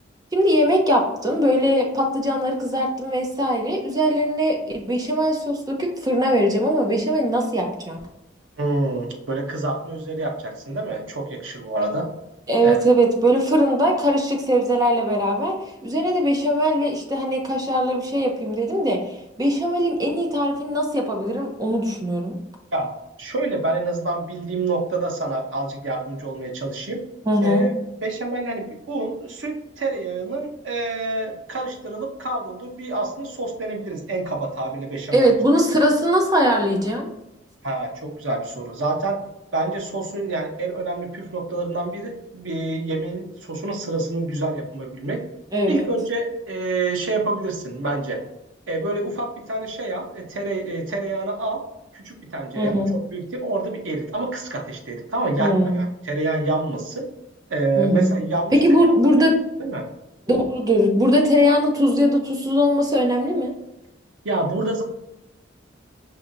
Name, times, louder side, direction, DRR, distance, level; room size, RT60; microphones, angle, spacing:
voice 1, 0.3-8.0 12.5-15.5 15.8-19.0 19.4-22.3 27.3-27.7 35.1-37.1 45.5-45.9 52.6-52.9 55.4-55.8 57.8-58.1 58.6-59.3 60.3-63.5, equal, 20° right, 1 dB, 0.6 m, -20 dB
voice 2, 8.6-12.1 12.6-12.8 22.7-22.9 23.2-27.0 27.4-27.7 28.0-35.3 37.6-39.2 39.5-45.2 45.7-48.2 48.7-51.6 51.9-57.0 57.5-58.9 59.6-59.8 64.2-64.8, right 2 dB, 80° right, 1 dB, 0.8 m, -27 dB
5.6 x 2.7 x 2.5 m, 0.91 s
head